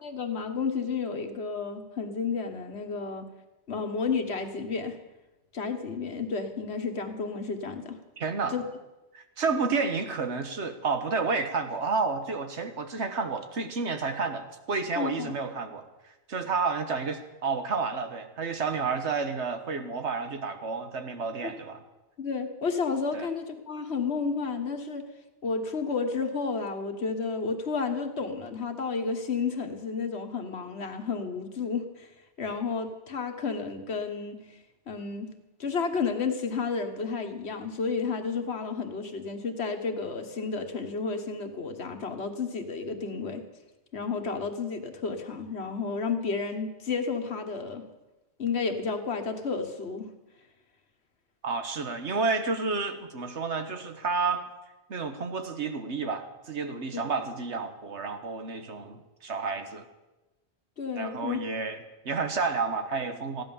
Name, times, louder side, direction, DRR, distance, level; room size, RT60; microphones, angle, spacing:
voice 1, 0.0-3.3 3.7-5.0 5.5-8.0 8.5-8.6 14.9-15.3 21.4-21.5 22.2-25.0 25.4-32.1 32.4-34.6 34.9-35.3 35.6-43.4 43.9-47.8 48.4-50.1 56.9-57.0 60.8-61.4, left 5 dB, 70° left, 6 dB, 1.7 m, -31 dB
voice 2, 8.2-8.5 9.1-15.8 16.3-21.8 23.1-23.3 51.4-54.4 54.9-59.8 60.9-61.8 62.0-63.4, right 4 dB, 85° right, 7 dB, 1.6 m, -30 dB
15.0 x 11.0 x 7.1 m, 1.0 s
omnidirectional pair, 1.1 m